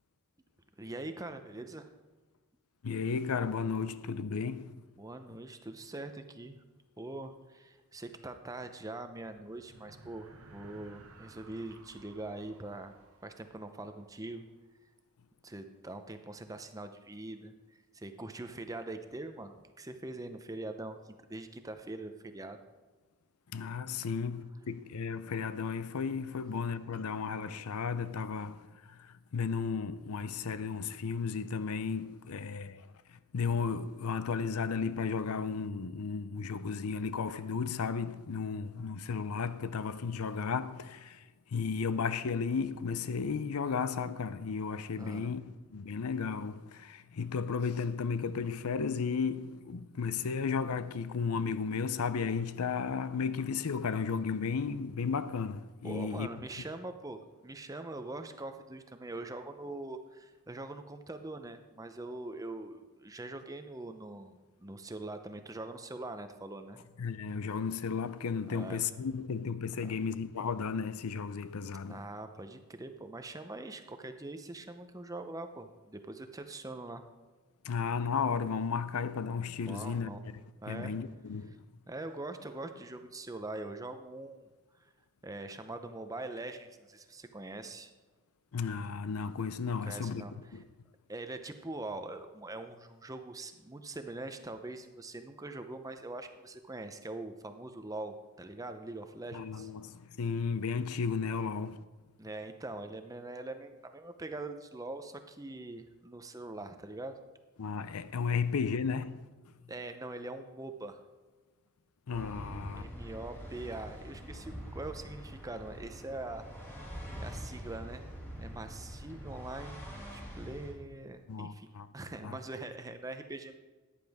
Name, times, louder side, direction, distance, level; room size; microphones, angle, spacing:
voice 1, 0.8-1.9 5.0-6.6 7.0-13.0 13.2-14.4 15.4-22.6 45.0-45.3 55.8-66.8 68.5-68.9 69.8-69.9 71.9-77.1 79.7-80.2 80.6-80.9 81.9-84.5 84.8-84.9 85.2-87.9 89.8-90.5 91.1-99.7 102.2-107.2 109.7-111.0 112.8-116.5 117.2-121.7 121.9-123.6, right 2 dB, 15° right, 0.7 m, -43 dB
voice 2, 2.8-4.8 23.5-32.9 33.1-45.4 45.7-56.3 67.0-72.0 77.6-80.1 80.7-81.6 88.5-90.6 99.3-101.9 107.6-109.2 112.1-112.9 121.3-121.9 122.2-122.4, left 5 dB, 80° left, 0.5 m, -34 dB
sound 1, 8.9-14.5, right 2 dB, 75° right, 1.3 m, -58 dB
sound 2, 112.1-120.7, equal, 10° left, 2.1 m, -44 dB
14.5 x 10.0 x 3.5 m
head